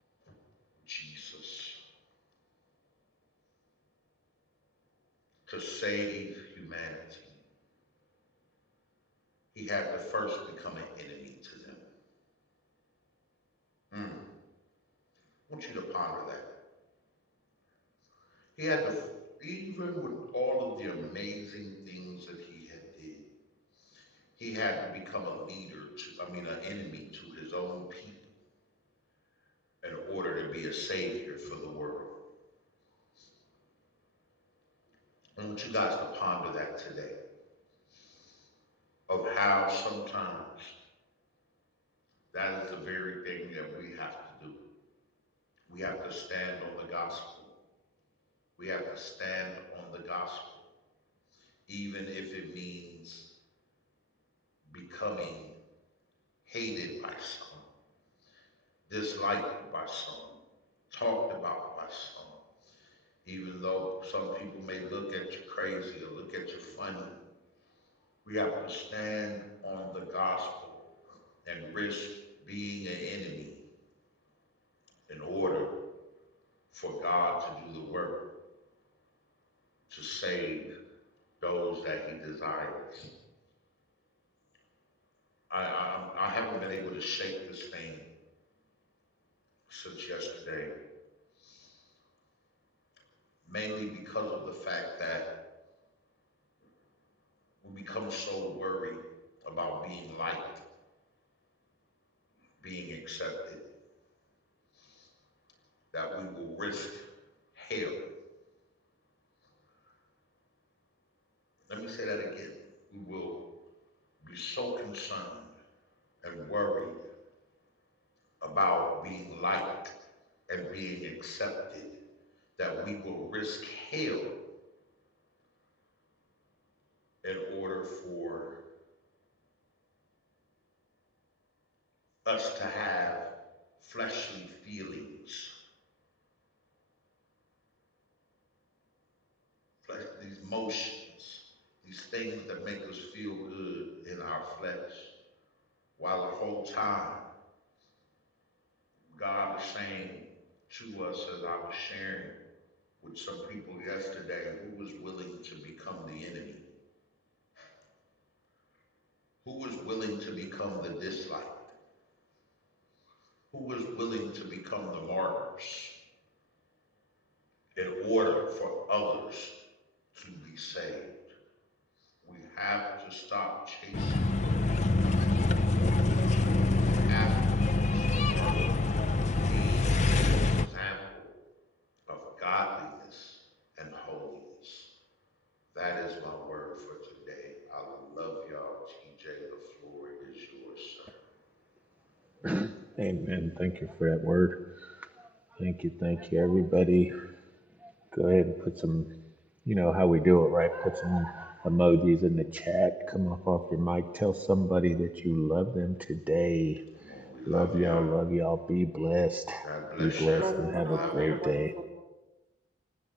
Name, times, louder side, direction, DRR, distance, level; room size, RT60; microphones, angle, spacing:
voice 1, 0.9-1.8 5.5-7.4 9.6-11.8 13.9-14.2 15.5-16.4 18.6-19.1 19.4-23.2 23.9-24.0 24.4-28.1 29.8-32.1 33.2-33.3 35.4-37.1 37.9-38.4 39.1-40.8 42.3-44.5 45.7-47.5 48.6-50.6 51.7-53.3 54.7-55.5 56.5-57.6 58.9-60.3 60.9-62.3 62.6-62.9 63.3-67.1 68.3-70.8 71.1-71.2 71.4-72.1 72.4-73.6 75.1-75.7 76.7-78.1 79.9-80.8 81.4-83.1 85.5-88.0 89.7-90.7 91.4-91.8 93.5-95.2 97.6-99.0 99.4-100.4 102.6-103.6 104.8-105.1 105.9-107.1 107.6-107.9 111.7-112.5 112.9-113.3 114.2-115.6 116.2-116.9 118.4-119.6 120.5-121.8 122.6-124.3 127.2-128.6 132.3-133.2 133.8-135.6 139.8-141.4 141.8-145.1 146.0-147.2 149.1-150.2 150.7-152.3 153.0-156.6 157.6-157.7 159.5-161.5 163.5-165.9 167.8-169.5 170.1-171.1 172.2-175.2 176.4-177.4 177.7-178.6 179.5-181.2 182.1-183.4 183.8-184.9 185.8-191.2 206.9-208.0 209.6-210.5 210.8-211.4, left 1 dB, 65° left, 4 dB, 6.9 m, -36 dB
sound 1, 173.9-180.7, left 2 dB, 40° left, 0.7 m, -26 dB
voice 2, 192.4-197.3 197.8-199.1 199.7-209.7 210.0-211.7, equal, 10° right, 8 dB, 0.7 m, -28 dB
voice 3, 210.4-211.9, right 1 dB, 30° right, 2 dB, 3.3 m, -35 dB
28.5 x 19.0 x 6.0 m, 1.1 s
head